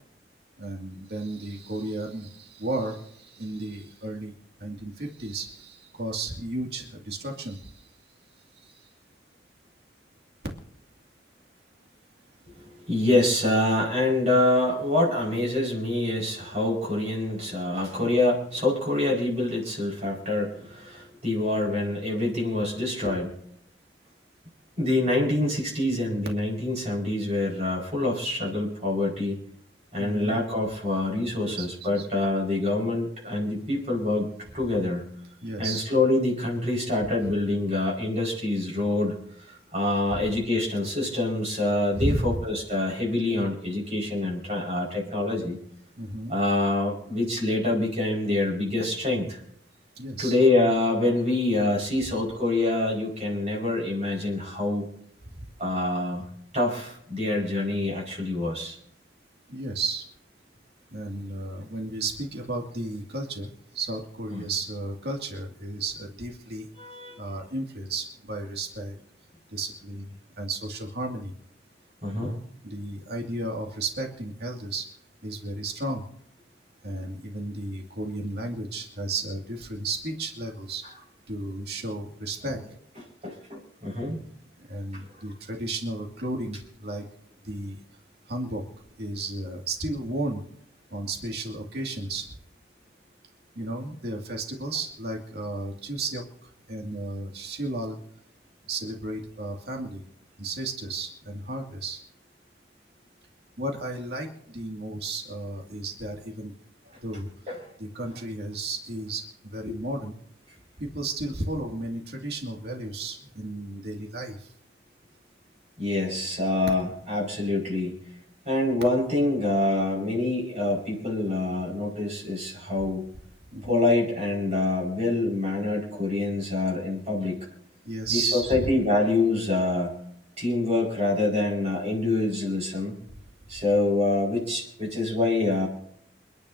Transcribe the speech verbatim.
And then the Korean War in the early nineteen fifties caused huge destruction. Yes, uh, and uh, what amazes me is how Koreans, uh, Korea, South Korea rebuilt itself after the war when everything was destroyed. The nineteen sixties and the nineteen seventies were uh, full of struggle, poverty, and lack of uh, resources, but uh, the government and the people worked together. And Yes, slowly, the country started building uh, industries, road, uh, educational systems. Uh, they focused uh, heavily on education and tra- uh, technology, uh, which later became their biggest strength. yes, Today, uh, when we uh, see South Korea, you can never imagine how uh, tough their journey actually was. yes. And uh, when we speak about the culture, South Korea's uh, culture is uh, deeply uh, influenced by respect, discipline, and social harmony. You know, Mhm. the idea of respecting elders is very strong, and even the Korean language has uh, different speech levels to show respect. Mhm. And the traditional clothing, like the hanbok, is uh, still worn on special occasions. You know, there are festivals like uh, Chuseok and uh, Shilal celebrate uh, family, ancestors, and harvest. What I like the most uh, is that even though the country has, is very modern, people still follow many traditional values in daily life. Yes, uh, absolutely. And one thing uh, many uh, people uh, notice is how polite and uh, well mannered Koreans are in public. The Yes, society values uh, teamwork rather than uh, individualism, so uh, which which is why uh,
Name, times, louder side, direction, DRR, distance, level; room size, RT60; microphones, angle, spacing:
voice 1, 0.6-4.3 4.6-7.8 8.7-8.8 30.0-30.4 31.5-31.7 32.0-32.1 35.4-35.9 39.8-40.3 42.0-42.4 46.0-46.3 50.0-50.4 52.1-52.2 59.5-60.1 60.9-66.7 67.2-68.9 69.5-70.0 70.4-71.3 72.2-72.4 72.6-74.9 75.2-76.0 76.8-80.9 81.3-82.6 84.7-87.0 87.4-87.8 88.3-88.6 89.0-90.4 90.9-92.3 93.5-98.0 98.7-100.0 100.4-102.0 103.6-106.5 107.0-107.3 107.8-109.2 109.5-110.1 110.8-114.5 123.5-123.8 127.9-128.7, right 2 dB, 65° right, 1 dB, 2.4 m, -33 dB
voice 2, 12.6-23.4 24.8-29.4 29.9-35.1 35.6-39.1 39.5-45.6 46.3-49.4 50.2-54.9 55.6-56.2 56.5-58.8 64.3-64.4 66.8-67.3 72.0-72.3 83.2-84.2 84.9-85.0 107.5-107.6 109.7-109.8 115.8-118.0 118.5-123.0 123.6-127.4 128.1-129.9 130.4-132.9 133.5-135.7, left 2 dB, 40° right, -3 dB, 5.3 m, -26 dB
29.0 x 11.0 x 2.8 m, 0.69 s
head